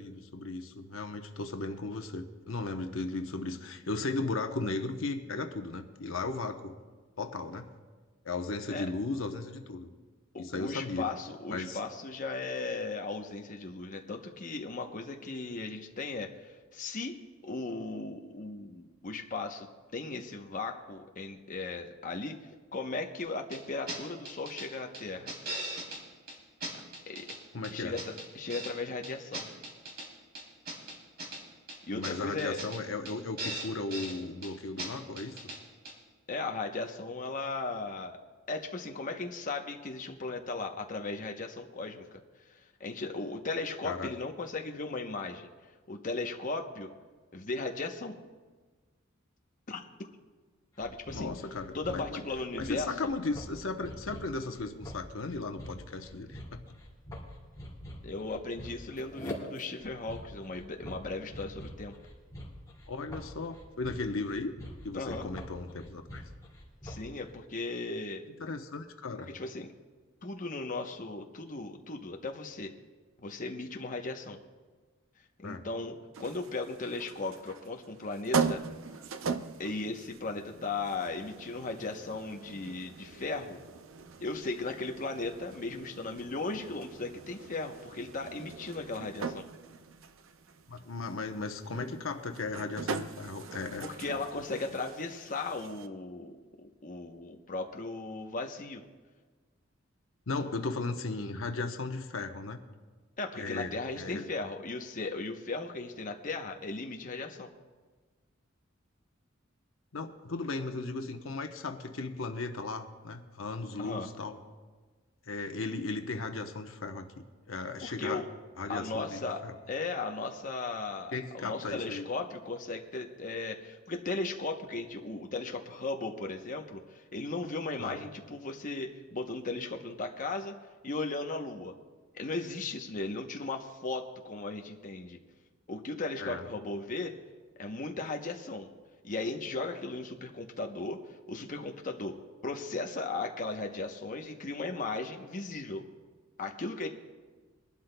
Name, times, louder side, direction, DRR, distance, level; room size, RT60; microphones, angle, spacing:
voice 1, 0.0-6.7 7.2-7.7 8.2-9.9 10.4-11.1 11.5-11.8 27.5-28.0 31.9-35.4 43.8-44.1 51.1-52.2 52.6-56.6 62.9-64.5 64.8-66.3 68.4-69.3 75.4-75.6 90.7-93.9 94.3-94.4 100.3-102.6 103.3-104.3 109.9-114.4 115.3-118.2 118.6-119.5 121.1-122.1 127.8-128.0 136.2-136.4, left 3 dB, 85° left, 6 dB, 0.9 m, -36 dB
voice 2, 10.3-19.7 19.9-22.4 22.7-25.3 27.1-27.3 27.7-29.5 31.9-32.6 36.3-38.2 38.5-42.1 42.8-45.5 45.9-46.9 47.3-48.2 49.7-49.8 50.8-51.3 51.7-52.9 58.0-61.9 64.9-65.3 66.8-68.2 69.3-69.7 70.2-72.7 73.2-74.4 75.4-78.6 79.6-83.6 84.2-89.5 93.8-98.8 103.2-107.5 113.8-114.1 117.8-118.3 118.7-119.4 119.7-130.5 130.8-131.7 132.1-135.2 135.7-137.1 137.6-138.7 139.0-141.0 141.3-142.2 142.4-145.8 146.4-146.9, left 3 dB, 40° left, 3 dB, 0.8 m, -37 dB
sound 1, 23.5-23.6 23.9-24.0 24.2-24.7 24.9-26.0 26.3-26.4 26.6-27.4 27.6-28.7 29.0-30.1 30.3-31.4 31.7-31.8 32.0-32.1 32.4-32.8 33.0-33.1 33.4-34.2 34.4-34.5 34.8-34.9 35.2-35.6 35.8-35.9, right 1 dB, 50° right, 3.0 m, -39 dB
sound 2, 50.8-67.2, left 1 dB, 20° left, 2.3 m, -45 dB
sound 3, 76.1-95.9, right 5 dB, 90° right, 0.6 m, -40 dB
23.5 x 12.0 x 2.2 m, 1.4 s
head